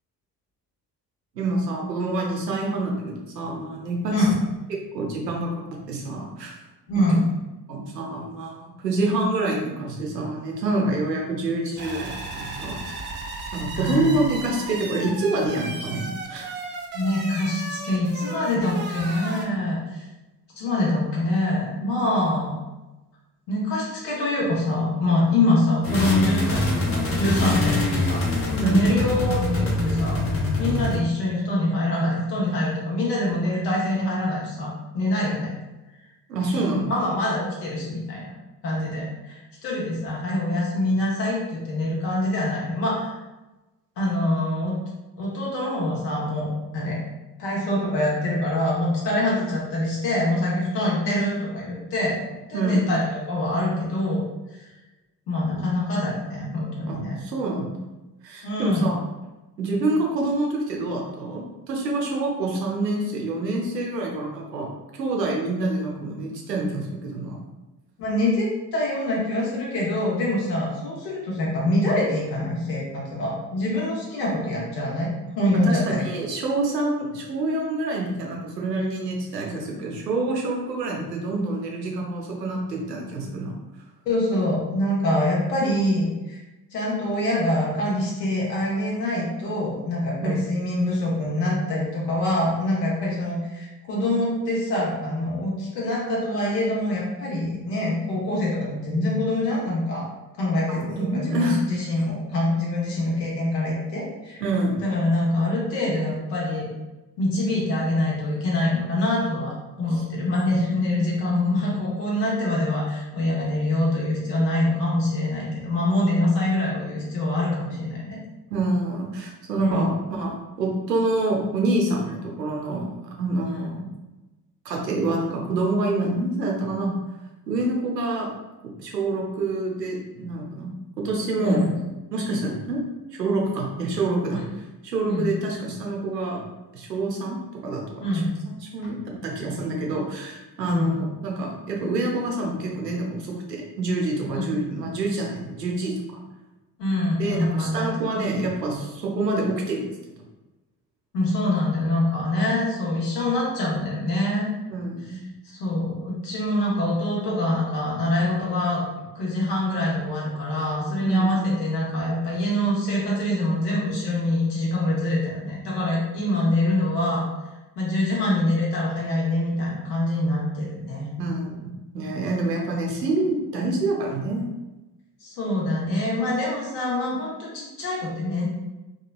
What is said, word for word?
今さ、子供がにさいはんなんだけどさ、まあ、寝かしつけうん、結構時間がかかってさ、もう今うん。日もさ、まあ、くじはんぐらいに寝かしてさ、寝たのがようやくじゅういちじぐらいだったからさ、あの子供の寝かしつけってこれいつまでやるのかね。ね、貸し付けいつまでだっけね。いつまでだっけね。まあ、寝かしつけというかさ、まあ今さ、子供ね、じゅうさんさいだけどさ、ちょっと寝るよーって言ってさ、みんなで一緒に布団に入らない。布団に入るっていうか、みんなでも寝る体勢に入らないとさ、寝ないよね。あ、そうなの。ママまだ起きてるし、みたいな感じで。一人でさ、はい、おやすみなさいって言って寝る感じではないのよ。まあ、あのーお弟の方はさ、もう、あれ、体操とかやってるから、もう疲れ果てちゃったりして、もう先布団行ってるとか言って、で、寝うん。たりとかはあるけど、まあ、なかなかだよね、本当にあ、ね。そうなんだ。うん、でもさ、自分が子供の時ってどうだった？私は小学校さんねん生、よねん生ぐらいからなんか、兄弟みんなでなんかもう寝てたような気がするけどな。まあ、寝てたような気はするけど、でもさ、そうするとさ、やっぱ乱れていかない生活が。自分の好きなことやっちゃわない？本まあ、読んじゃったり。確かに、小さん、小よんぐらいの時はなんかそれなりに寝てたような気がするけど、小ご、小ろくぐらいになってどんどん寝る時間が遅くなっていったような気がするな。そうそう。なんか、やっぱり、ちゃんと親が管理してあげないと、なんかやっぱり睡眠不足になったりとかは、なんかやっぱりその子供ってさ、あの、大きくなったとはいえども、やっぱりね、高校生とかでも全然子供じゃんなんか考えてることとか自分自身もかん、自分自身の経験から言って。うん。だからなんかある程度やっぱり導いてあげないといけないのかなとは思ってる。まあ寝る、寝る時間もまあ高校になってまでは親が寝るよという必要はないのかもしれないけど、まあもう寝なさいぐらいは言う必要はあるかもしれないよね。うん。そう、だから、うん。まあ、夫のお兄さんのところの、あうん。の、家庭は、なんか子供が今何歳だったかな。上の子が小ろくで、なのかな。今年も、うん。もしかしたら、ん小ろくか。いや、小ろくだ。小ろくで、うん。確か下の子が小さんとかだとかな。小うん。さん、小にだった気がするんだけど、あの、なんか、やっぱ上の子がさ、もう結構寝るのが遅くて、じゅうじとかじゅう、まあじゅうじじゃないね、じゅういちじとか。うん。で、なんか下うんまあだ、の子はね、やっぱそこまで起きてるって言ってた。うんそうなんだよ。なんかね、そう、一緒になっちゃうんだよね。うん。そう、うちもなんか弟がなんか習い事がくじはんぐらいで終わるから、それに合わうん。せてなんかやっぱ家の生活リズムも全部後ろにいちじかんぐらいずれたよね。だから今寝るのは、まあ、じゅうじはんに寝れたら早いねみたいな感じになってるね。うん。ね、いやでもやっぱね、睡眠大事だからね。そうだね。まあでもさ、まあほんとちっちゃい子ってね、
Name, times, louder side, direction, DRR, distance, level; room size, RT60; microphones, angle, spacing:
voice 1, 1.3-4.3 4.9-5.5 5.9-6.6 7.0-7.1 7.7-13.0 13.5-16.5 28.6-28.9 36.3-36.9 52.5-52.8 56.9-57.9 58.2-59.0 59.6-67.4 75.5-83.5 90.2-90.4 100.7-101.6 104.4-104.9 118.5-122.9 123.2-123.9 124.6-126.9 127.5-128.3 128.6-131.8 132.1-132.8 133.1-134.4 134.8-136.4 136.7-146.2 147.2-149.9 154.7-155.2 161.0-161.3 171.2-174.5, right 2 dB, 85° right, -1 dB, 0.5 m, -27 dB
voice 2, 6.9-7.3 13.7-14.1 16.9-20.1 20.6-22.6 23.5-35.5 36.7-38.3 38.6-43.2 44.0-44.7 45.2-47.0 47.4-54.2 54.5-54.7 55.3-57.2 58.4-59.0 68.0-75.1 75.4-76.1 84.1-86.4 86.7-100.1 100.4-104.4 104.8-106.7 107.2-118.2 119.6-119.8 123.5-123.7 131.4-131.7 134.3-134.4 135.1-135.3 138.0-138.3 140.6-141.0 144.3-144.6 146.8-147.9 148.1-148.3 151.1-154.5 155.4-158.8 159.1-167.3 167.8-171.1 175.2-178.4, left 1 dB, 75° left, -4 dB, 0.9 m, -25 dB
sound 1, 11.8-19.5, right 2 dB, 25° right, 0.5 m, -35 dB
sound 2, 25.8-31.0, left 2 dB, 30° left, 0.8 m, -24 dB
2.9 x 2.3 x 2.3 m, 1.0 s
figure-of-eight pair, 45°, 48 cm